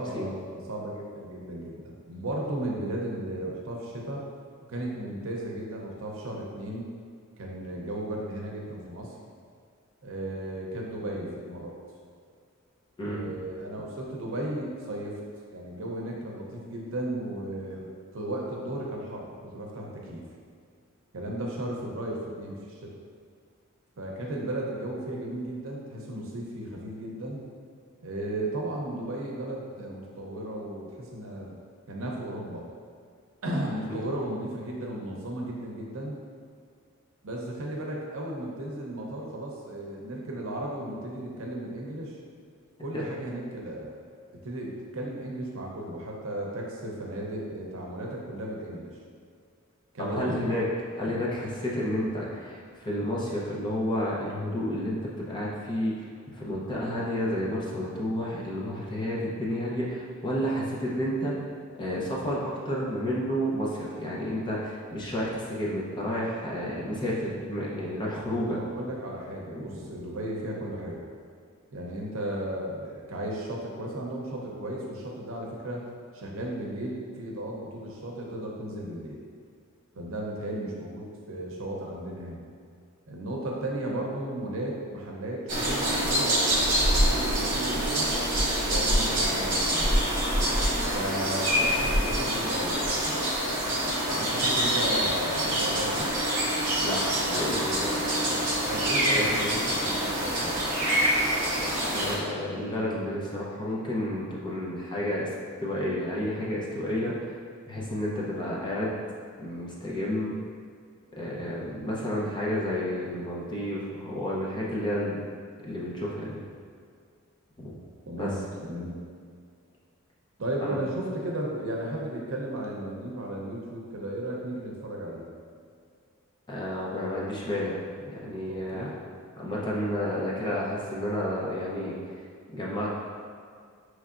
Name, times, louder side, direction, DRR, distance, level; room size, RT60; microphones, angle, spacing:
voice 1, 0.0-4.2 4.7-6.9 7.4-9.1 10.0-11.7 13.0-15.2 15.5-20.2 21.1-22.9 24.0-27.4 28.0-31.6 31.9-32.7 33.4-36.2 37.2-42.2 42.8-44.0 44.4-48.9 49.9-50.3 68.5-71.1 71.7-75.8 76.1-79.2 79.9-82.5 83.1-86.5 86.8-88.1 88.7-89.9 90.9-93.2 94.1-96.1 98.7-100.5 118.1-119.0 120.4-125.3 128.5-128.9, right 1 dB, 70° right, -2 dB, 0.7 m, -35 dB
voice 2, 13.0-13.3 42.9-43.0 50.0-50.7 51.0-55.9 56.3-61.3 61.8-68.6 69.5-69.9 96.8-98.5 99.1-99.3 101.9-105.3 105.6-107.3 107.7-109.0 109.4-110.3 111.2-115.2 115.6-116.4 117.6-117.7 118.2-118.3 120.6-120.8 126.5-128.9 129.4-132.0 132.5-132.9, equal, 20° left, -5 dB, 0.7 m, -31 dB
sound 1, 85.5-102.2, equal, 40° right, 1.1 m, -26 dB
5.5 x 3.2 x 2.5 m, 2.1 s
head